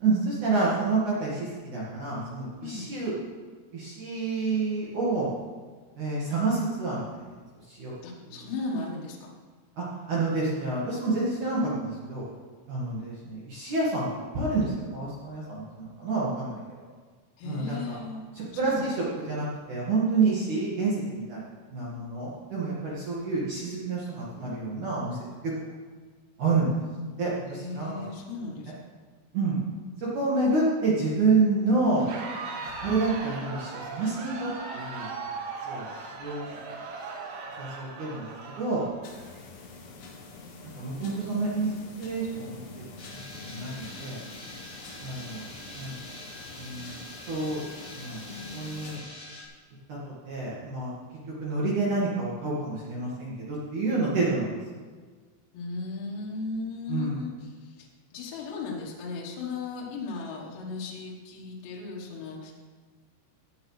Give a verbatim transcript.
うん、そしたら、その方石好きだから、そのうん。石う石を、ええ、探すツアーみたいなやつをしようとあ、いう風にそんなのもあるんですか？あ、あのですね、私も全然知らなかったんですけど、あのですね、石屋さんがいっぱいあるんですよ。パワーストーン屋さんっていうのかな、わかんないけど。へうん、なんか、え、しょプラスチックじゃなくて、ほんとに石、原石みたいなもの、でもやっぱりそういう石好きな人が集まるようなお店が結構あるんですって。私知らなかへえ、ったんそうなんですか。ですよね。うん。そこを巡って自分のこれだったらどうしよう、探してみようっていう、そう、修行に最初受けるんですけど、なんかもともとそんなインスピレーションを持ってるっていうわけじゃないので、あの、なんでしょう、うーん、と、まあ、そこに行ったとて、まあ、結局ノリで何かを買うかもしれませんけどっていうような程度なんですよ。うーん。うん。実際どうなんですかね、その、今お話聞いてる、その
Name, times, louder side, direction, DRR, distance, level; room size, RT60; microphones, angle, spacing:
voice 1, 0.0-3.1 3.7-5.3 6.0-7.1 7.7-8.0 9.8-12.2 12.7-14.1 14.3-16.6 17.4-17.8 18.3-19.0 19.3-21.4 21.7-25.2 25.4-25.5 26.4-26.7 27.2-27.9 29.3-29.6 30.0-32.0 32.6-35.2 35.7-35.9 36.2-36.4 37.6-38.3 38.6-38.9 40.8-41.7 42.0-42.6 43.3-44.2 45.0-45.4 45.8-46.0 46.6-47.6 47.9-48.2 48.5-49.0 49.9-50.9 51.4-54.5 56.9-57.2, right 3 dB, 60° right, -6 dB, 2.1 m, -28 dB
voice 2, 8.0-9.3 17.4-18.2 18.5-18.9 27.5-28.7 41.3-41.8 55.5-62.5, left 3 dB, 85° left, -3 dB, 4.0 m, -36 dB
Crowd, 31.9-39.4, right 4 dB, 90° right, 1.9 m, -38 dB
sound 1, 39.0-49.0, left 3 dB, 65° left, 3.4 m, -46 dB
sound 2, 43.0-49.4, left 1 dB, 30° left, 1.7 m, -45 dB
16.5 x 9.2 x 3.2 m, 1.5 s
omnidirectional pair, 5.9 m